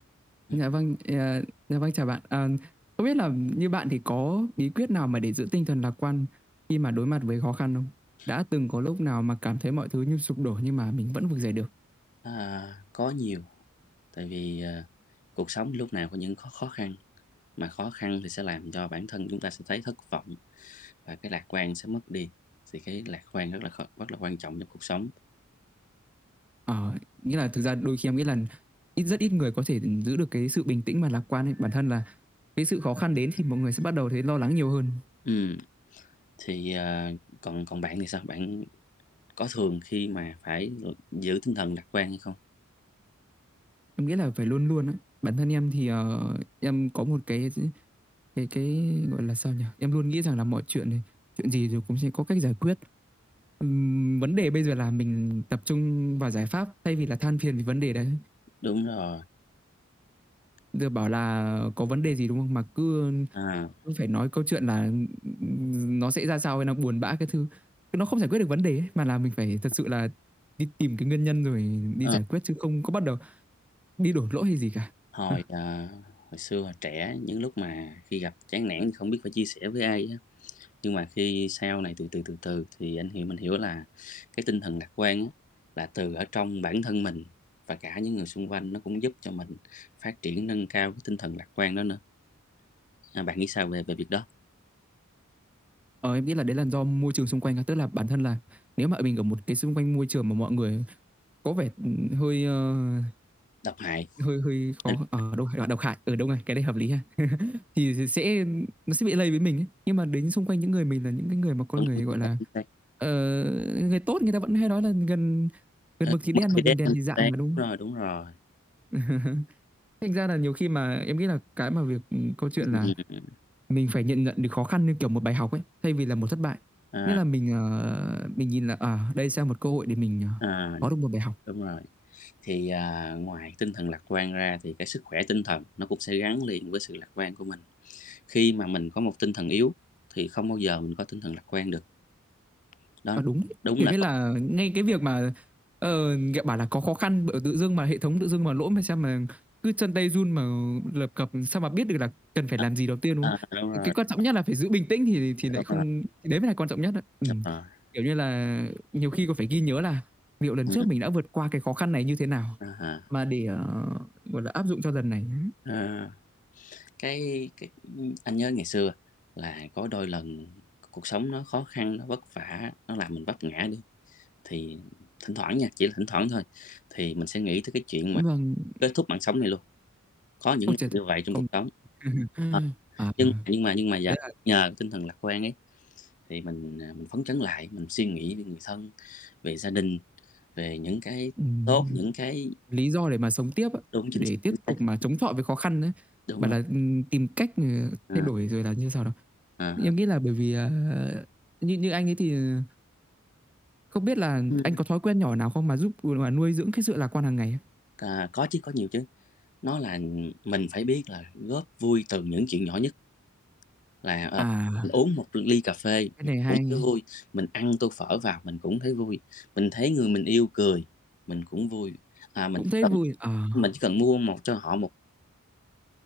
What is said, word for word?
Dạ vâng, ờ, dạ vâng, chào bạn. Ờ, không biết là như bạn thì có bí quyết nào mà để giữ tinh thần lạc quan khi mà đối mặt với khó khăn không? Đã từng có lúc nào mà cảm thấy mọi thứ như sụp đổ nhưng mà mình vẫn vực dậy được? À, có nhiều, tại vì, à, cuộc sống lúc nào có những khó khó khăn, mà khó khăn thì sẽ làm cho bản thân chúng ta sẽ thấy thất vọng và cái lạc quan sẽ mất đi, thì cái lạc quan rất là kh rất là quan trọng trong cuộc sống. Ờ, nghĩa là thực ra đôi khi em nghĩ là ít rất ít người có thể giữ được cái sự bình tĩnh và lạc quan ấy. Bản thân là cái sự khó khăn đến thì mọi người sẽ bắt đầu thấy lo lắng nhiều hơn. Ừm, thì, à, còn còn bạn thì sao? Bạn có thường khi mà phải giữ tinh thần lạc quan hay không? Em nghĩ là phải luôn luôn á. Bản thân em thì, ờ, em có một cái cái cái, gọi là, sao nhỉ? Em luôn nghĩ rằng là mọi chuyện này, chuyện gì rồi cũng sẽ có cách giải quyết. Ừm, vấn đề bây giờ là mình tập trung vào giải pháp thay vì là than phiền vì vấn đề đấy. Đúng rồi, Giờ bảo là có vấn đề gì, đúng không? Mà cứ à, cứ phải nói câu chuyện là, ừm, nó sẽ ra sao hay nó buồn bã cái thứ, nó không giải quyết được vấn đề ấy, mà là mình phải thật sự là đi tìm cái nguyên nhân rồi đi ờ, giải quyết chứ không có bắt đầu đi đổ lỗi hay gì cả. hồi, à, hồi xưa hồi trẻ, những lúc mà khi gặp chán nản thì không biết phải chia sẻ với ai á. Nhưng mà khi sau này từ từ, từ từ thì anh hiểu mình hiểu là cái tinh thần lạc quan á, là từ ở trong bản thân mình và cả những người xung quanh nó cũng giúp cho mình phát triển, nâng cao cái tinh thần lạc quan đó nữa. À, bạn nghĩ sao về về việc đó? Ờ, em nghĩ là đấy là do môi trường xung quanh á, tức là bản thân là nếu mà mình ở một cái xung quanh môi trường mà mọi người có vẻ, ừm, hơi, ơ, Độc hại. hơi hơi khó ờ, đúng rồi, độc hại, ừ, đúng rồi, cái đấy hợp lý ha. Thì sẽ nó sẽ bị lây với mình ấy. Nhưng mà đến xung quanh những người mình là những cái người mà con Đúng người, rồi, gọi chính xác, là, chính xác. ờ, người tốt người ta vẫn hay nói là gần gần Ờ, mực thì mất đen mà thì đen, gần đèn thì rạng đấy, mà, đúng đúng không? rồi, đúng rồi. Thành ra là nhiều khi mà em nghĩ là cái mà việc ừm, câu chuyện là Ừm, mình phải nhận nhận được khó khăn như kiểu một bài học ấy, thay vì là một thất bại. Nghĩa à, là mình, ờ, mình nhìn là, à, đây sẽ là một cơ hội để mình, ờ, à, có được một bài học. đúng rồi. Thì, à, ngoài tinh thần lạc quan ra thì cái sức khỏe tinh thần nó cũng sẽ gắn liền với sự lạc quan của mình. Khi mà mình có một tinh thần yếu thì không bao giờ mình có tinh thần lạc quan được. Đó, Ờ, đúng. đúng Kiểu là như là, ngay cái việc mà, ờ, g bảo là có khó khăn, b tự dưng mà hệ thống tự dưng mà lỗi mà xem mà cứ chân tay run mà lập cập, sao mà biết được là cần phải làm gì đầu tiên, đúng không? à, đúng rồi, Cái quan trọng nhất là phải giữ bình tĩnh thì thì lại đúng rồi, không thì đấy mới là quan trọng nhất á. đúng Ừm, rồi. kiểu như là, nhiều khi còn phải ghi nhớ là liệu lần Ừm, trước mình đã vượt qua cái khó khăn này như thế nào, à ha, mà để, ờ, gọi là, áp dụng cho lần này. à, cái cái, anh nhớ ngày xưa là có đôi lần cuộc sống nó khó khăn, nó vất vả, nó làm mình vấp ngã đi, thì thỉnh thoảng nha, chỉ là thỉnh thoảng thôi, thì mình sẽ nghĩ tới cái chuyện mà Vâng, kết thúc mạng sống này luôn. Có những ôi ngày trời! như vậy trong cuộc Công sống. Ờ, à, nhưng nhưng mà nhưng mà dạ đấy là nhờ tinh thần lạc quan ấy, thì mình, à, mình phấn chấn lại, mình suy nghĩ về người thân, về gia đình, về những cái tốt, ừm. những cái Lý do để mà sống tiếp á, đúng, chính xác, để tiếp chính xác, tục mà chống chọi với khó khăn ấy, đúng bảo rồi, là, ừm, tìm cách, ờ, thay à, đổi rồi là như sao đó. à há, Em nghĩ là bởi vì, à, như như anh ấy thì, ờ, không biết là ừm, anh có thói quen nhỏ nào không mà giúp mà nuôi dưỡng cái sự lạc quan hàng ngày á? à, có chứ, có nhiều chứ. Nó là mình phải biết là góp vui từ những chuyện nhỏ nhất, là, ờ, À, mình uống một ly cà phê cái này cũng thấy hay. vui, mình ăn tô phở vào mình cũng thấy vui, mình thấy người mình yêu cười mình cũng vui. À, mình Cũng chỉ thấy cần vui, ờ, mình chỉ cần mua một cho họ một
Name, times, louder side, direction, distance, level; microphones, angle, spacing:
voice 1, 0.5-2.7 3.0-6.3 6.7-7.9 8.3-11.7 26.7-28.6 29.0-32.1 32.6-35.0 44.0-47.7 48.4-51.0 51.4-52.8 53.6-58.2 60.7-63.3 63.9-67.5 67.9-70.1 70.6-73.3 74.0-74.9 75.3-75.4 96.0-98.4 98.8-100.9 101.4-103.1 104.2-112.4 113.0-115.5 116.0-117.6 118.9-119.5 120.0-122.9 123.7-126.6 127.1-130.4 130.8-131.3 143.2-143.5 143.8-145.4 145.8-149.4 149.6-153.3 153.7-157.5 157.9-160.0 160.4-162.6 163.1-165.5 178.1-178.7 180.7-180.9 181.3-181.5 182.0-182.7 183.0-183.3 184.1-184.3 191.4-192.0 192.7-193.8 194.1-195.9 196.4-199.1 199.8-201.3 201.6-202.7 203.9-207.6 214.4-214.9 216.2-216.9 222.6-223.6, right 1 dB, 5° right, 0.6 m, -27 dB
voice 2, 12.2-13.5 14.2-14.9 15.4-17.0 17.6-22.3 22.7-25.1 35.3-35.7 35.9-36.0 36.4-38.7 39.4-42.4 58.6-59.2 63.3-63.7 72.0-72.2 75.1-76.0 76.3-85.3 85.8-87.2 87.7-92.0 93.1-94.2 103.6-104.1 104.9-105.0 111.8-111.9 112.5-112.6 116.0-117.3 117.6-118.3 122.7-123.3 126.9-127.2 130.4-130.9 131.5-131.9 132.1-139.7 140.1-141.8 143.0-143.2 143.6-143.9 153.2-153.9 155.7-155.8 157.2-157.7 160.7-160.8 162.6-163.0 165.7-166.1 166.6-168.9 169.4-170.6 170.9-173.8 174.4-174.9 175.2-178.2 178.8-179.6 180.4-181.7 182.5-182.6 183.0-184.2 184.5-185.5 186.3-190.0 190.6-191.3 191.7-192.6 193.9-194.3 196.3-196.5 198.1-198.3 199.6-199.9 204.5-204.7 208.0-209.1 209.6-212.9 214.0-214.4 214.8-216.1 216.5-220.9 221.3-222.0 222.3-222.6 223.5-224.9, left 4 dB, 40° left, 0.5 m, -30 dB
head